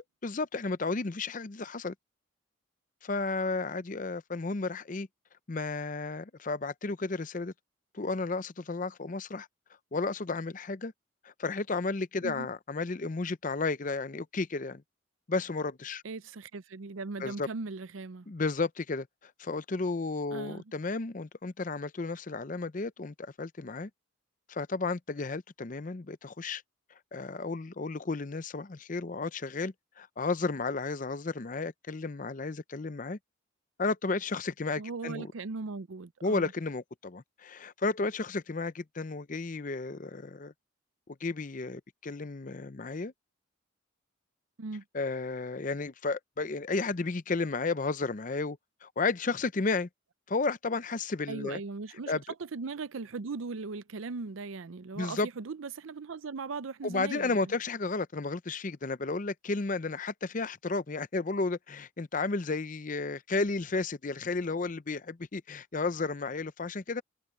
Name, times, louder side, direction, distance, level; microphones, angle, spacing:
voice 1, 0.2-1.9 3.0-5.1 5.5-7.5 7.9-9.5 9.9-10.9 11.2-14.8 15.3-16.0 17.2-17.5 18.3-23.9 24.5-26.6 27.1-33.2 33.8-35.3 36.2-40.5 41.1-43.1 44.9-49.9 50.3-51.6 52.1-52.2 55.0-55.3 56.8-67.0, left 3 dB, 40° left, 0.6 m, -33 dB
voice 2, 16.0-18.3 20.3-20.6 34.8-36.5 44.6-44.8 51.3-52.2 52.5-57.4, right 4 dB, 85° right, 0.6 m, -39 dB
head